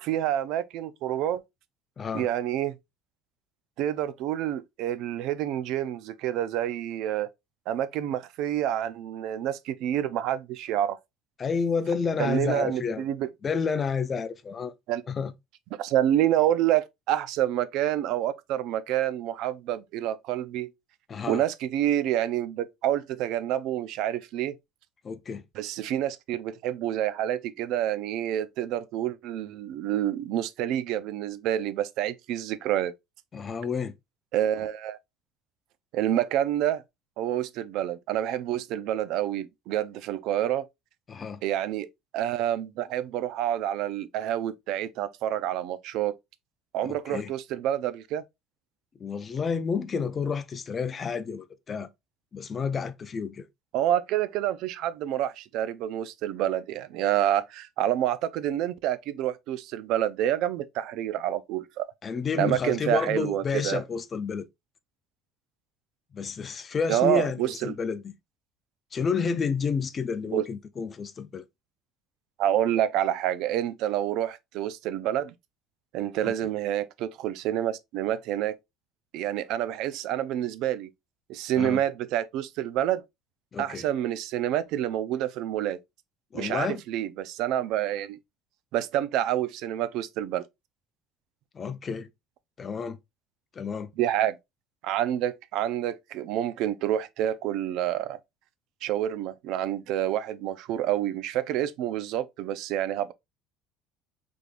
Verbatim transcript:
فيها اماكن خروجات، اه يعني ايه، تقدر تقول الهيدن جيمز كده، زي آه، اماكن مخفيه عن ناس كتير محدش يعرف. ايوه، ده اللي انا عايز خلينا اعرفه يا نبتدي مان. ب... ده اللي انا عايز اعرفه. اه خليني اقول لك احسن مكان او اكتر مكان محبب الى قلبي، اها. وناس كتير يعني بتحاول تتجنبه مش عارف ليه، اوكي. بس في ناس كتير بتحبه زي حالاتي كده، يعني ايه، تقدر تقول نوستالجيا بالنسبة لي، بستعيد فيه الذكريات. اها، وين؟ آه المكان ده هو وسط البلد. انا بحب وسط البلد قوي بجد في القاهرة. اها. يعني آه بحب اروح اقعد على القهاوي بتاعتها اتفرج على ماتشات. عمرك رحت اوكي. وسط البلد قبل كده؟ والله ممكن اكون رحت اشتريت حاجه ولا بتاع، بس ما قعدت فيه وكده. هو كده كده مفيش حد ما راحش تقريبا وسط البلد يعني. آه، على ما اعتقد ان انت اكيد رحت وسط البلد، هي جنب التحرير على طول، عندي ابن فاماكن خالتي فيها برضه حلوه بيعشق كده. وسط البلد، بس فيها شنو اه يعني وسط وسط ال... البلد دي؟ شنو الهيدن جيمز كده اللي بص، ممكن تكون في وسط البلد؟ هقول لك على حاجه. انت لو رحت وسط البلد انت لازم اوكي. هناك تدخل سينما. سينمات هناك يعني انا بحس، انا بالنسبه لي اها. السينمات بتاعت وسط البلد اوكي. احسن من السينمات اللي موجوده في المولات. مش والله. عارف ليه، بس انا ب... يعني بستمتع قوي في سينمات وسط البلد. اوكي. تمام. تمام. دي حاجة. عندك عندك ممكن تروح تاكل آه، شاورما من عند واحد مشهور قوي، مش فاكر اسمه بالظبط، بس يعني هبقى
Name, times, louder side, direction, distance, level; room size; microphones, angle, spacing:
voice 1, 0.0-1.4 2.1-2.8 3.8-7.3 7.7-11.0 12.2-13.3 14.9-15.0 15.8-20.7 21.3-24.5 25.6-32.9 34.3-35.0 35.9-36.8 37.2-40.7 41.4-41.9 42.1-46.1 46.7-48.2 53.7-61.9 62.4-63.8 66.9-67.8 70.3-70.4 72.4-75.3 75.9-78.6 79.1-80.9 81.3-83.0 83.6-85.8 86.3-88.2 88.7-90.5 94.0-94.4 94.8-98.2 98.8-103.1, right 11 dB, 60° right, 0.5 m, -28 dB
voice 2, 2.0-2.3 11.4-13.0 13.4-14.7 15.1-15.3 21.1-21.4 25.0-25.4 33.3-33.9 41.1-41.4 46.8-47.3 49.0-51.9 52.3-53.5 62.0-64.5 66.1-68.1 68.9-71.4 76.2-76.3 81.6-81.8 83.5-83.8 86.3-86.8 91.5-92.1 92.6-93.0 93.6-93.9, left 5 dB, 25° left, 0.4 m, -30 dB
4.9 x 3.4 x 2.5 m
cardioid pair, 155°, 0 cm